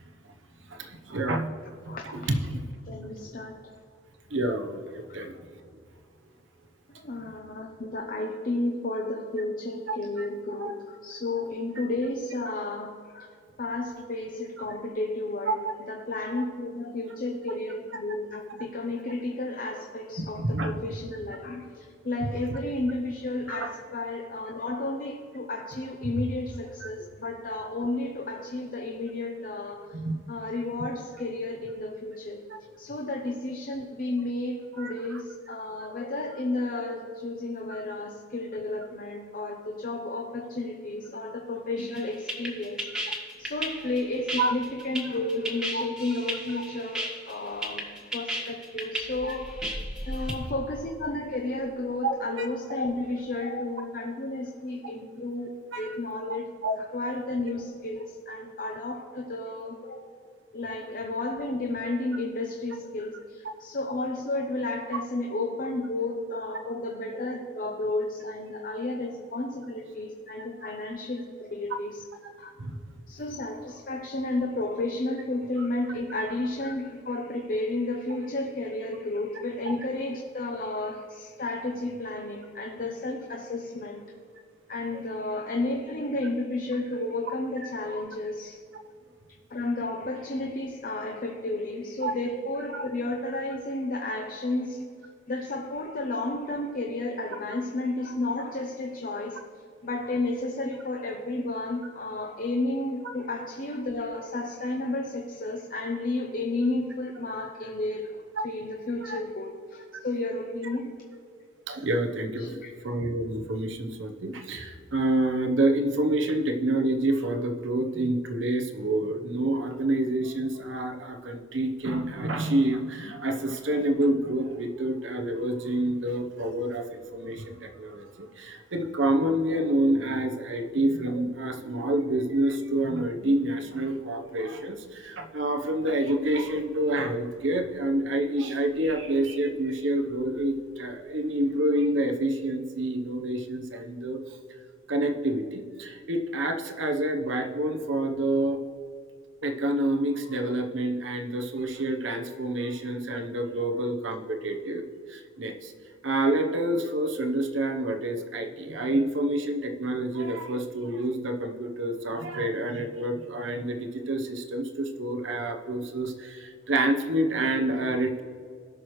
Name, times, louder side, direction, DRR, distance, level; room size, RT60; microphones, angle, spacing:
voice 1, 0.7-1.5 1.8-2.7 4.3-5.4 10.2-10.3 10.6-10.7 20.2-20.8 22.2-22.6 23.5-23.7 26.8-26.9 29.9-30.1 34.8-35.2 37.7-37.8 44.4-44.5 45.7-45.8 49.2-49.3 52.4-52.5 55.7-56.0 56.6-56.7 72.6-72.8 92.0-92.1 92.7-92.8 109.0-109.2 111.7-112.5 112.8-144.2 144.9-148.6 149.4-154.8 155.1-155.7 156.0-168.2, right 1 dB, 85° right, 5 dB, 1.0 m, -28 dB
voice 2, 1.9-2.3 2.8-3.6 5.1-5.3 6.9-13.3 13.6-15.6 15.9-30.0 30.3-32.4 32.8-47.8 48.1-49.6 50.0-56.5 56.7-60.0 60.5-72.0 72.4-72.5 73.1-84.0 84.7-88.6 89.5-94.9 95.3-99.4 99.8-108.2 108.4-110.9 112.4-112.6, left 2 dB, 45° left, 2 dB, 0.7 m, -32 dB
sound 1, 41.8-50.3, equal, 5° right, 1.4 m, -34 dB
18.0 x 6.2 x 3.2 m, 2.2 s
head